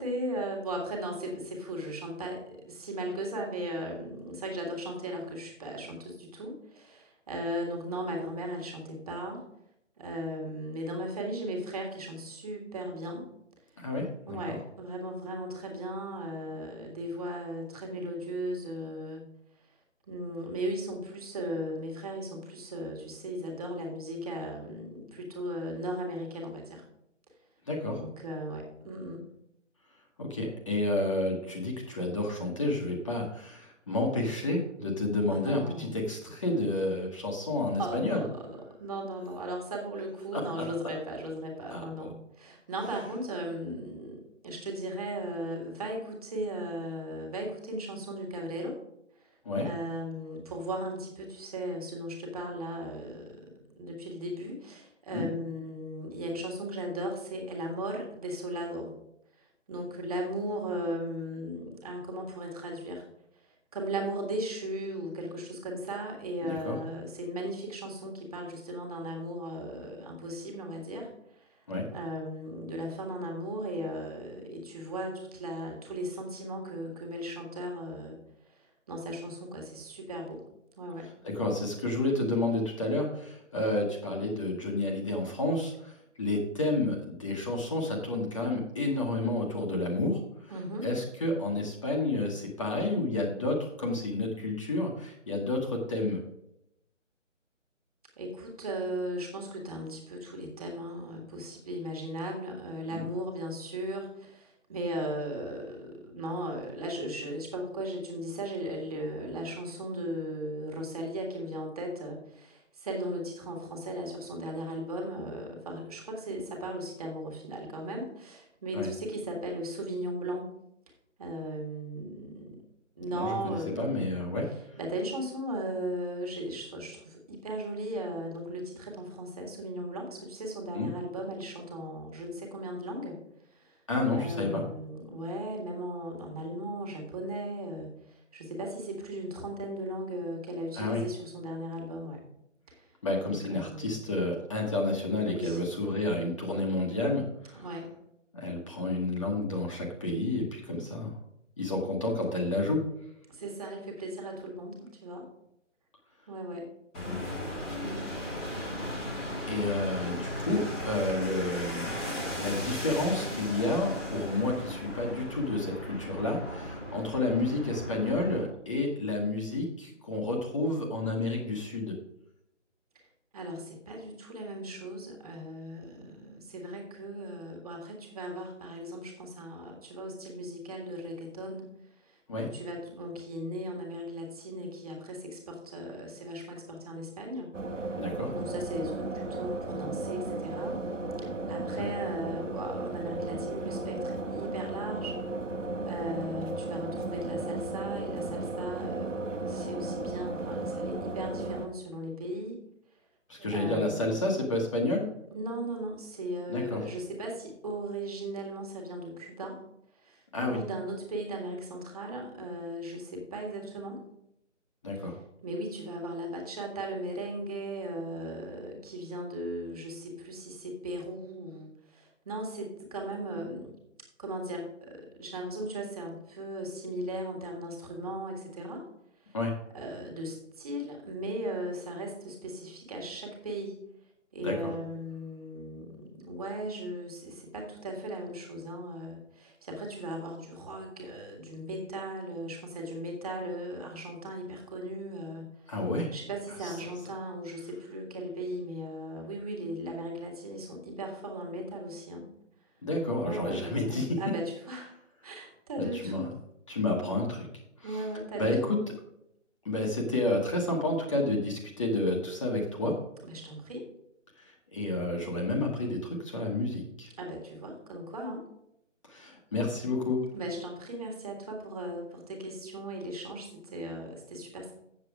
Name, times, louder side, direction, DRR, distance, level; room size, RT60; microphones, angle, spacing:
voice 1, 0.0-9.4 10.0-13.2 14.3-19.2 20.1-26.8 27.9-29.2 35.3-36.0 37.8-48.8 49.6-58.9 59.7-63.1 63.7-71.6 71.9-78.2 78.6-80.4 80.8-81.1 90.5-90.9 98.2-120.5 121.2-122.6 123.0-123.8 124.8-133.2 133.5-133.8 134.1-142.2 142.7-142.8 143.2-144.0 145.2-145.6 147.5-147.9 153.3-155.3 156.3-156.7 157.8-158.1 173.3-181.7 182.0-187.5 187.9-188.0 188.3-190.8 191.5-195.2 195.9-202.6 203.4-204.3 205.3-209.6 210.0-214.0 215.4-223.7 224.2-228.8 229.2-229.4 229.7-233.8 234.3-245.8 246.1-252.3 253.2-254.9 255.2-256.3 257.8-258.7 263.2-263.8 267.2-268.4 270.3-274.7, right 1 dB, 30° right, 1 dB, 1.9 m, -37 dB
voice 2, 13.8-14.6 27.7-28.0 30.2-38.2 40.3-40.6 41.7-42.1 49.4-49.7 55.1-55.3 66.4-66.8 71.7-71.9 81.2-90.5 90.8-96.2 102.9-103.1 118.7-118.9 123.1-124.5 130.7-130.9 133.9-134.6 140.8-141.0 143.0-147.6 148.3-151.1 151.6-152.8 159.5-162.1 162.4-171.9 182.3-182.5 188.0-188.3 191.7-191.9 203.3-205.1 206.5-206.8 210.3-210.6 214.8-215.2 229.3-229.6 234.4-234.7 245.7-246.1 246.6-246.7 252.8-254.3 255.8-256.3 256.7-257.5 257.8-258.1 258.4-258.8 259.6-263.0 264.4-267.1 269.0-270.2, left 2 dB, 25° left, 0 dB, 1.2 m, -30 dB
sound 1, 156.9-168.4, left 1 dB, 5° left, 1.0 m, -36 dB
sound 2, 187.5-201.7, right 2 dB, 75° right, 1.4 m, -35 dB
7.9 x 7.3 x 4.8 m, 0.80 s
figure-of-eight pair, 155°, 38 cm